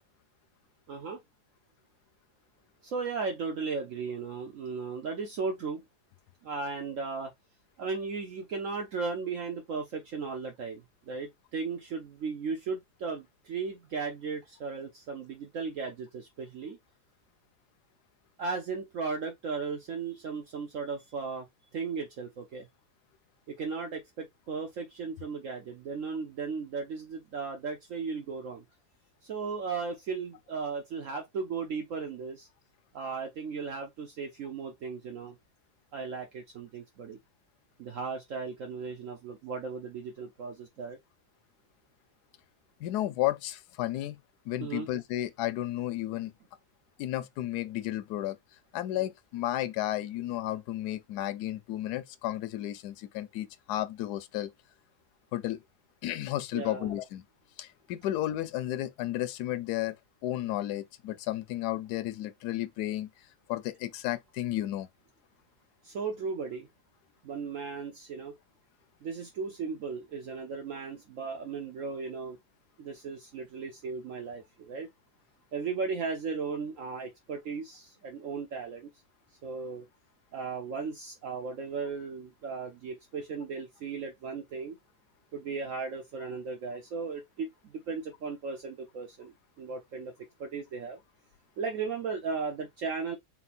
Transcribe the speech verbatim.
Uh-huh. So yeah, I totally agree. You know, Mm, that is so true. And uh, I mean, you you cannot run behind the perfection all the time, right? Things should be you should uh, treat gadgets or else some digital gadgets, especially as in product or else in some some sort of uh, thing itself. Okay, you cannot expect perfection from a gadget. Then on then that is the uh, that's where you'll go wrong. So uh, if you'll uh, if you'll have to go deeper in this, uh, I think you'll have to say few more things. You know, I lack it some things, buddy. The hard-style conversation of look, whatever the digital process there. You know what's funny when Mm-hmm. people say I don't know even enough to make digital product. I'm like, my guy, you know how to make Maggie in two minutes? Congratulations, you can teach half the hostel hotel hostel Yeah. population. People always under, underestimate their own knowledge, but something out there is literally praying for the exact thing you know. So true, buddy. One man's, you know, this is too simple. Is another man's, but I mean, bro, you know, this is literally saved my life, right? Everybody has their own uh, expertise and own talents. So uh, once uh, whatever uh, the expression they'll feel at one thing could be harder for another guy. So it, it depends upon person to person and what kind of expertise they have. Like remember uh, the channel.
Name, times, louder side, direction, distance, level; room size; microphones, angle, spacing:
voice 1, 0.9-1.2 2.8-5.8 6.4-7.3 7.8-16.8 18.4-21.5 21.7-22.7 23.5-28.6 29.2-32.5 32.9-35.4 35.9-37.2 37.8-41.0 44.6-44.9 49.0-49.1 56.5-56.9 65.8-66.7 67.2-68.4 69.0-72.4 72.8-74.9 75.5-78.9 79.4-79.8 80.3-84.8 85.3-90.1 90.4-91.0 91.6-93.2, right 5 dB, 60° right, 1.0 m, -36 dB
voice 2, 42.8-44.2 44.5-46.3 47.0-48.4 48.7-54.5 55.3-55.6 56.0-57.2 57.6-60.0 60.2-63.1 63.5-64.9, left 14 dB, 80° left, 1.1 m, -33 dB
4.3 x 2.1 x 4.1 m
omnidirectional pair, 1.7 m